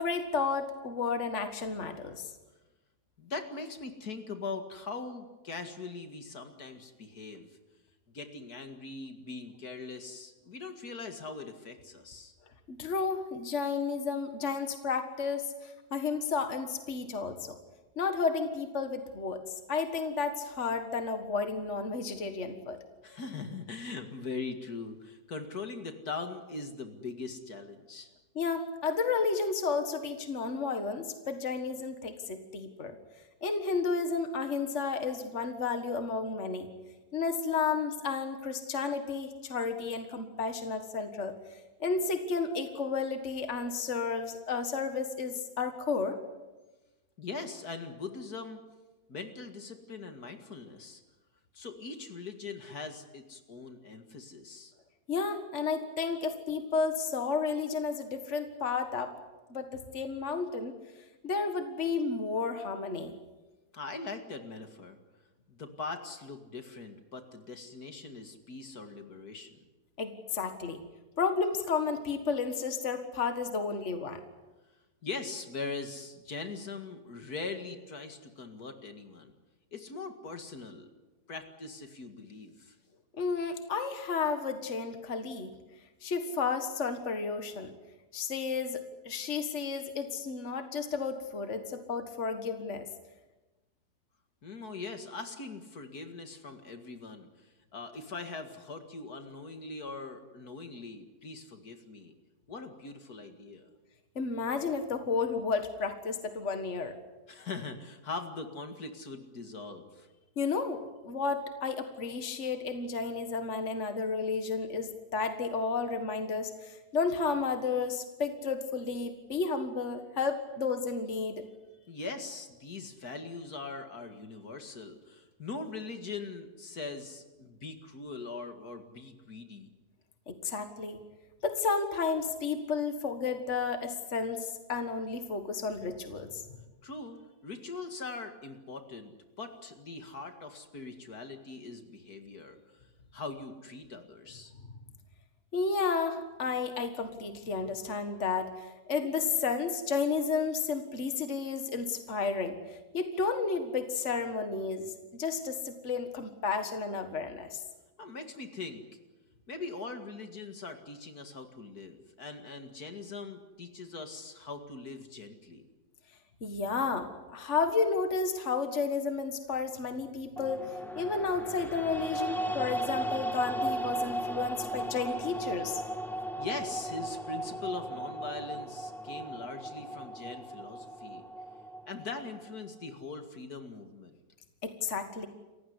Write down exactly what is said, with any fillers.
Every thought, word, and action matters. That makes me think about how casually we sometimes behave. Getting angry, being careless, we don't realize how it affects us. True, Jainism, Jains practice ahimsa in speech also, not hurting people with words. I think that's hard than avoiding non-vegetarian food. Very true. Controlling the tongue is the biggest challenge. Yeah, other religions also teach non-violence, but Jainism takes it deeper. In Hinduism, ahimsa is one value among many. In Islam and Christianity, charity and compassion are central. In Sikkim, equality and serves, uh, service is our core. Yes, and in Buddhism, mental discipline and mindfulness. So each religion has its own emphasis. Yeah, and I think if people saw religion as a different path up but the same mountain, there would be more harmony. I like that metaphor. The paths look different, but the destination is peace or liberation. Exactly. Problems come when people insist their path is the only one. Yes, whereas Jainism rarely tries to convert anyone. It's more personal. Practice if you believe. Mm, I have a Jain colleague. She fasts on Paryoshan. Says she says it's not just about food; it's about forgiveness. Mm, oh, yes, asking forgiveness from everyone. Uh, if I have hurt you unknowingly or knowingly, please forgive me. What a beautiful idea. Imagine if the whole world practiced that one year. Half the conflicts would dissolve. You know what I appreciate in Jainism and in other religion is that they all remind us don't harm others, speak truthfully, be humble, help those in need. Yes, these values are, are universal. No religion says be cruel or, or be greedy. Exactly. But sometimes people forget the essence and only focus on rituals. True, rituals are important, but the heart of spirituality is behavior, how you treat others. Yeah, I, I completely understand that. In this sense, Jainism's simplicity is inspiring. You don't need big ceremonies, just discipline, compassion, and awareness. That makes me think. Maybe all religions are teaching us how to live, and, and Jainism teaches us how to live gently. Yeah, have you noticed how Jainism inspires many people even outside the religion? For example, Gandhi was influenced by Jain teachers. Yes, his principle of nonviolence came largely from Jain philosophy, and that influenced the whole freedom movement. Exactly.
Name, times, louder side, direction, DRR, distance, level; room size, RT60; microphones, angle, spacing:
voice 1, 0.0-2.3 12.7-17.6 18.0-19.4 19.7-22.8 28.4-33.0 33.4-36.7 37.1-46.2 55.1-59.1 59.5-60.7 61.2-63.1 70.0-70.8 71.2-74.2 83.1-85.5 86.0-87.7 88.1-92.9 104.2-107.0 110.4-121.4 130.3-131.0 131.4-136.4 145.5-157.6 166.4-175.8 184.6-185.3, left 5 dB, 50° left, 8 dB, 1.9 m, -32 dB
voice 2, 3.2-7.5 8.1-12.3 23.0-28.1 47.2-48.6 49.1-51.0 51.5-54.7 63.7-65.0 65.5-69.5 75.0-79.4 79.7-80.9 81.3-82.8 94.4-97.5 97.7-102.1 102.5-103.7 107.3-110.1 121.8-129.7 136.8-142.6 143.1-144.5 158.0-158.8 159.5-165.7 176.4-181.2 181.9-184.1, left 4 dB, 75° left, 7 dB, 2.6 m, -41 dB
sound 1, 170.4-182.6, right 1 dB, ahead, 1.1 m, -36 dB
28.5 x 15.5 x 9.7 m, 1.1 s
omnidirectional pair, 1.7 m